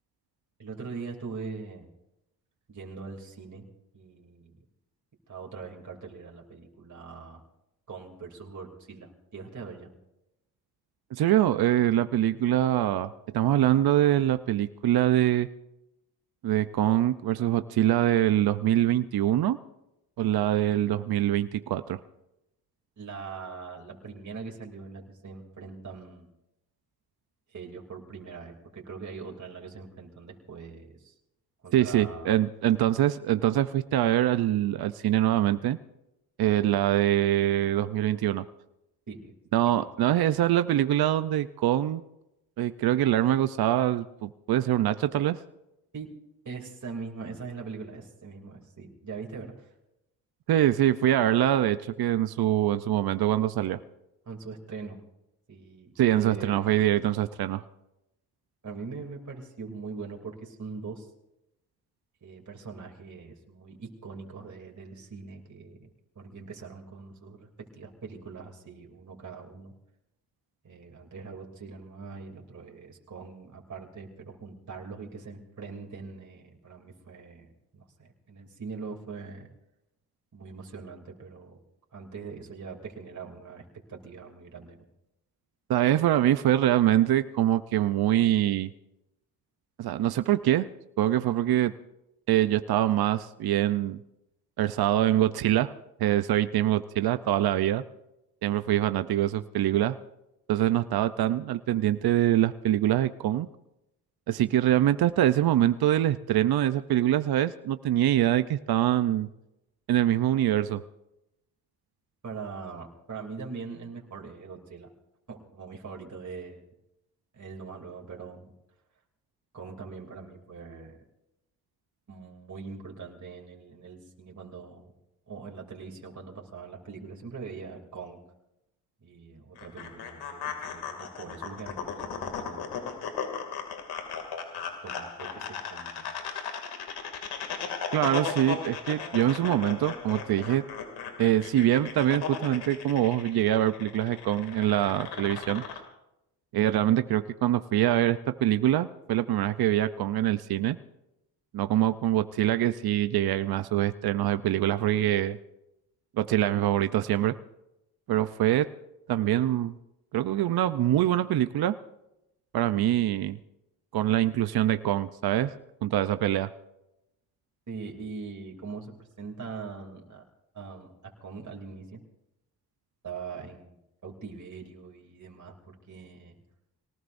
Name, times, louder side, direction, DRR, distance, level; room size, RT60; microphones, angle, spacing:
voice 1, 0.6-1.9 2.7-3.6 3.9-4.5 5.3-7.4 7.9-9.9 23.0-26.3 27.5-31.1 31.6-32.3 39.1-39.3 39.7-39.8 45.9-46.1 46.4-49.7 54.3-55.0 55.5-56.7 58.6-61.1 62.2-69.7 70.6-79.5 80.3-81.6 81.9-84.8 112.2-114.9 115.3-116.7 117.3-118.5 119.5-121.0 122.1-124.9 125.3-128.2 129.0-132.7 133.4-133.6 134.6-136.1 167.7-170.2 170.5-172.0 173.0-176.4, right 5 dB, 45° right, 1 dB, 3.1 m, -42 dB
voice 2, 11.1-15.5 16.4-19.6 20.2-22.0 31.7-35.8 36.4-38.4 39.5-42.0 42.6-45.4 50.5-53.8 56.0-57.6 85.7-88.7 89.8-90.7 91.0-91.7 92.3-94.0 94.6-95.7 96.0-97.8 98.4-100.0 100.5-103.5 104.3-109.3 109.9-110.8 137.9-140.6 141.2-145.6 146.5-150.8 151.5-155.4 156.2-157.3 158.1-158.7 159.1-159.7 160.1-161.7 162.5-163.4 163.9-165.5 165.8-166.5, right 12 dB, 70° right, 11 dB, 0.7 m, -24 dB
sound 1, 129.6-145.8, left 6 dB, 80° left, 2.7 m, -36 dB
25.0 x 19.0 x 2.7 m, 0.88 s
supercardioid pair, 60°, 39 cm